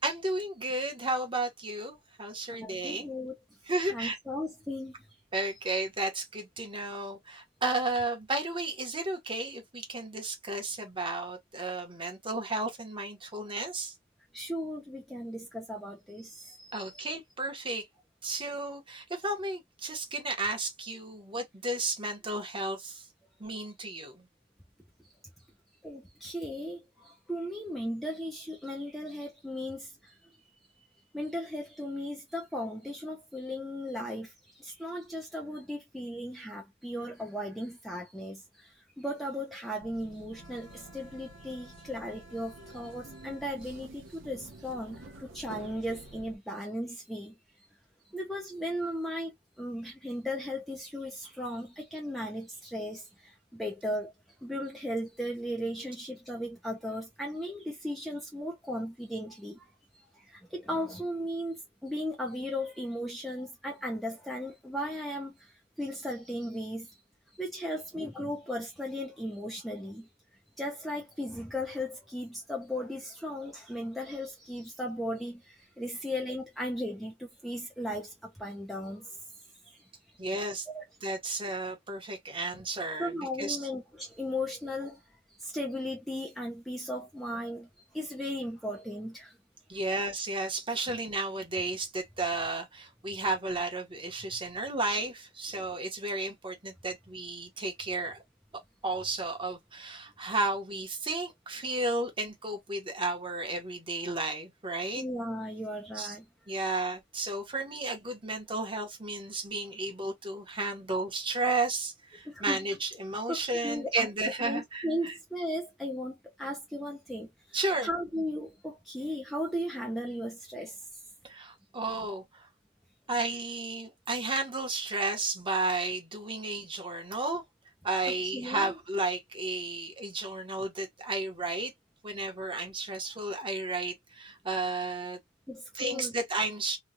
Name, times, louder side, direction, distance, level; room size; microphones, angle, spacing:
voice 1, 0.0-3.1 3.7-4.2 5.3-13.9 16.7-17.8 18.2-23.0 23.4-24.3 80.2-80.7 81.0-83.1 83.4-83.6 89.7-98.2 98.8-105.0 105.9-106.2 106.5-115.1 117.5-117.9 121.2-122.5 123.1-127.4 127.8-131.7 132.0-135.2 135.7-136.8, right 2 dB, 25° right, 1.0 m, -33 dB
voice 2, 2.6-3.3 3.8-4.9 14.3-17.0 25.8-30.4 31.1-47.3 48.1-54.1 54.4-59.7 60.3-67.0 67.3-70.1 70.6-79.2 80.7-80.8 83.0-85.0 85.4-87.7 87.9-89.4 105.0-106.3 112.3-112.6 113.3-114.1 114.4-120.8 128.1-128.7 135.5-136.1, equal, ahead, 0.5 m, -36 dB
sound 1, 39.8-46.4, right 2 dB, 80° right, 0.7 m, -49 dB
3.0 x 2.3 x 2.5 m
head